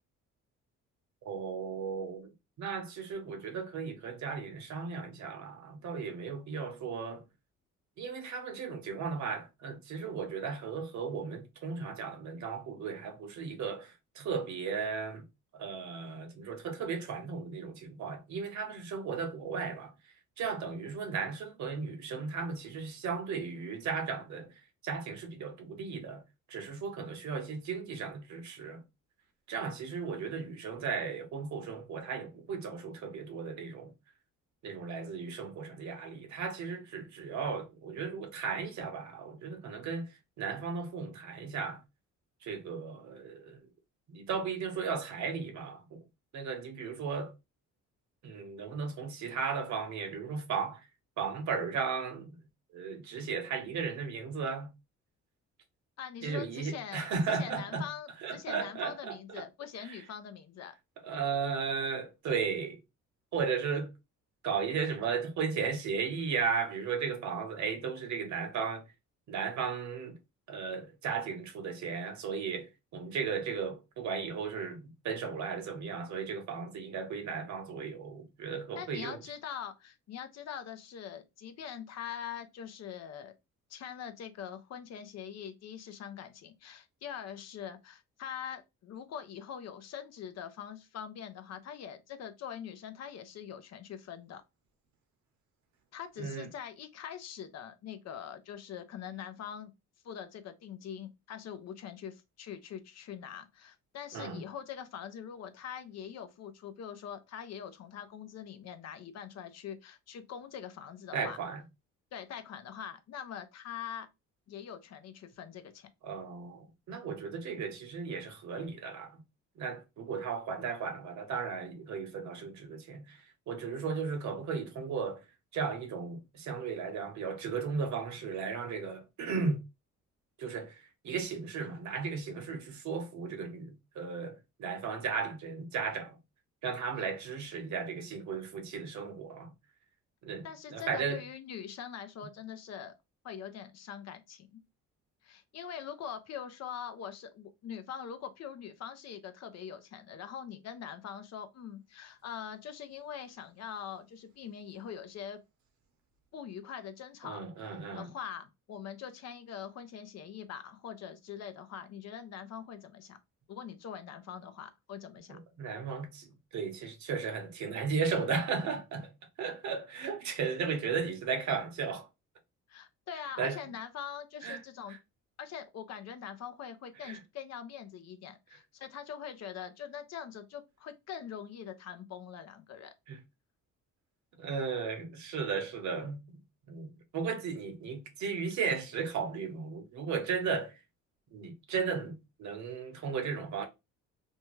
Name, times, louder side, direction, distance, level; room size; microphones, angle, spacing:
voice 1, 1.2-2.3 2.6-7.2 8.0-15.3 15.5-26.2 26.5-28.8 29.5-33.9 34.6-41.8 42.4-43.7 44.1-46.0 46.3-47.3 48.2-50.9 51.2-52.4 52.7-54.7 56.2-57.9 58.2-59.5 59.8-60.0 61.0-62.8 63.3-63.9 64.4-68.9 69.3-70.2 70.5-79.2 96.2-96.5 104.1-104.4 111.1-111.6 116.0-119.2 119.6-125.2 125.5-129.6 130.4-136.2 136.6-139.5 140.2-141.2 157.2-158.1 165.3-169.1 169.4-172.1 173.4-173.6 174.4-174.6 174.9-175.0 177.0-177.2 183.1-183.2 184.4-186.2 186.7-190.8 191.3-193.6, right 5 dB, 65° right, 0.8 m, -35 dB
voice 2, 56.0-60.7 78.7-83.3 83.7-94.4 95.9-99.7 100.0-111.4 112.1-114.1 114.5-115.9 140.4-142.9 143.2-144.6 145.2-155.4 156.3-157.4 157.9-163.2 163.5-165.4 172.7-175.0 175.4-182.9, left 8 dB, 60° left, 0.6 m, -43 dB
2.6 x 2.2 x 3.0 m
cardioid pair, 90°, 30 cm